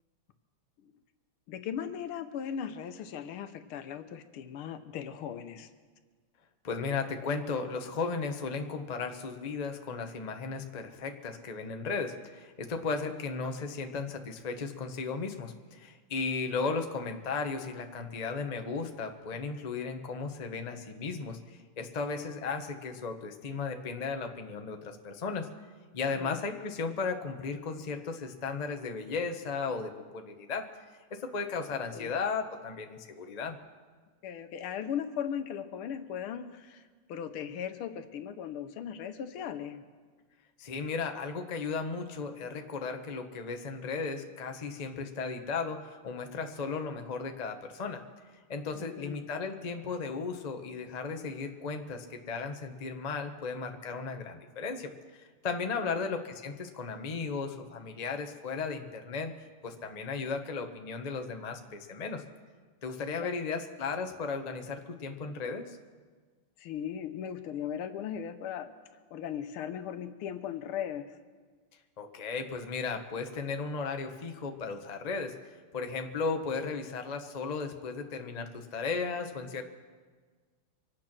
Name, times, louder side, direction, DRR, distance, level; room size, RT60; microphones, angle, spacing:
voice 1, 1.5-5.7 26.2-26.4 31.9-32.1 34.2-39.8 48.7-49.2 55.8-56.0 63.2-63.4 66.6-68.7 69.1-71.2, left 8 dB, 75° left, 10 dB, 1.7 m, -38 dB
voice 2, 6.6-21.4 21.8-25.5 25.9-30.7 31.2-33.6 40.6-48.0 48.5-59.3 59.6-62.2 62.8-65.8 72.0-75.3 75.7-79.6, left 4 dB, 45° left, 5 dB, 0.5 m, -35 dB
24.5 x 8.8 x 6.0 m, 1.5 s
omnidirectional pair, 2.4 m